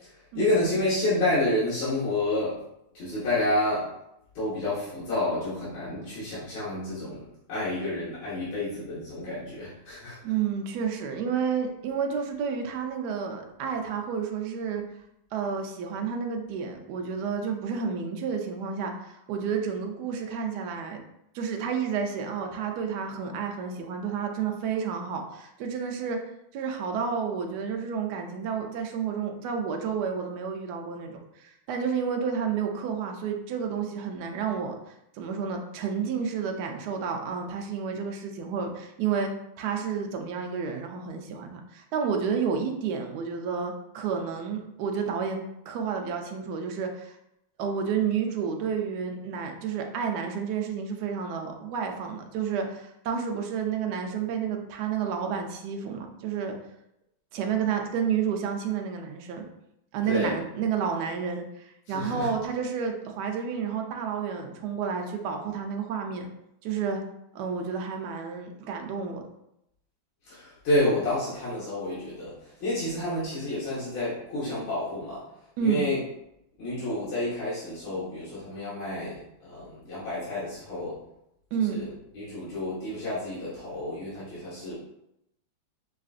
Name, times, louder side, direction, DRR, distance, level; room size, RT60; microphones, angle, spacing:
voice 1, 0.0-2.6 2.9-3.9 4.4-10.2 60.0-60.3 61.9-62.3 70.3-75.2 75.6-76.0 76.6-81.0 81.7-81.9 82.1-84.7, left 1 dB, 70° left, -11 dB, 2.0 m, -29 dB
voice 2, 10.2-14.8 15.3-21.0 21.3-26.2 26.5-34.7 35.1-39.3 39.6-47.2 47.6-56.5 57.3-59.4 59.9-66.3 66.6-67.0 67.3-69.3 75.6-75.9 81.5-81.8, right 6 dB, 70° right, 3 dB, 1.0 m, -30 dB
5.5 x 2.5 x 2.4 m, 0.82 s
omnidirectional pair, 2.2 m